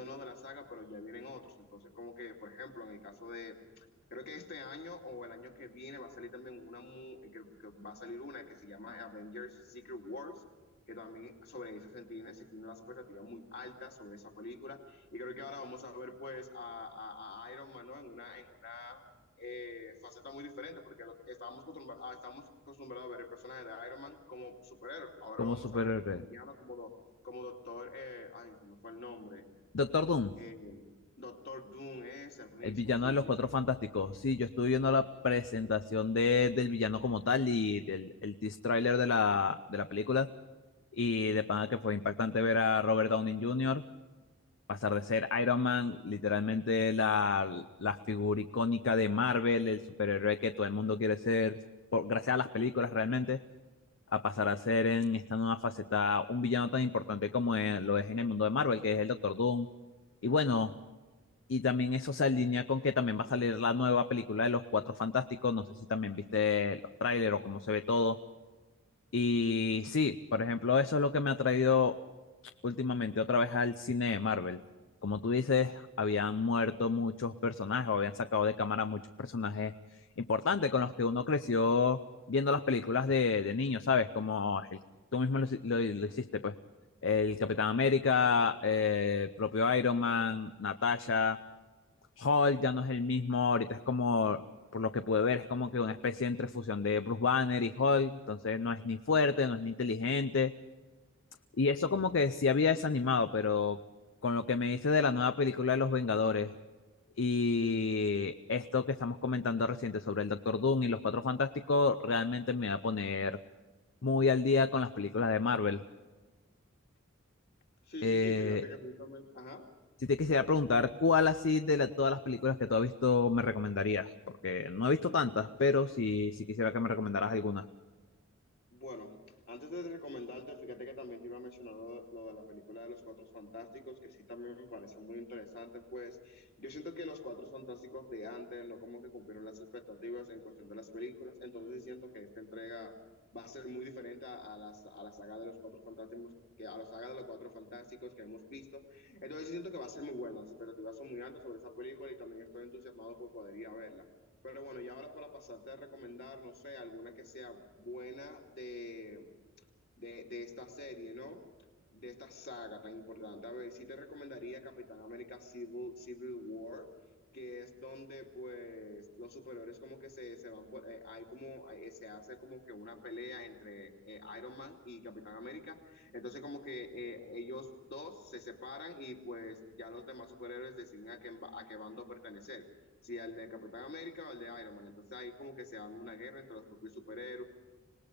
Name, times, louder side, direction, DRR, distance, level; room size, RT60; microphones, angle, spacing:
voice 1, 0.0-10.4 10.9-19.0 19.4-26.9 27.2-29.4 30.4-30.9 31.2-33.3 117.8-119.6 128.7-129.2 129.5-142.9 143.3-146.3 146.6-154.1 154.4-159.3 160.0-161.4 161.9-166.9 167.3-182.7 183.0-187.4, left 2 dB, 55° left, 2 dB, 2.6 m, -46 dB
voice 2, 25.4-26.2 29.7-30.3 32.6-40.3 41.0-43.8 44.7-51.6 51.9-53.4 54.1-59.7 60.2-60.7 61.5-68.2 69.1-72.0 72.6-74.6 75.0-79.7 80.2-82.0 82.3-84.8 85.1-86.5 87.0-91.4 92.2-94.4 94.7-100.5 101.6-103.8 104.2-106.5 107.2-113.4 114.0-115.8 118.0-118.6 120.0-124.1 124.4-127.6, left 4 dB, 70° left, 10 dB, 0.6 m, -30 dB
25.5 x 19.5 x 5.2 m, 1.3 s
head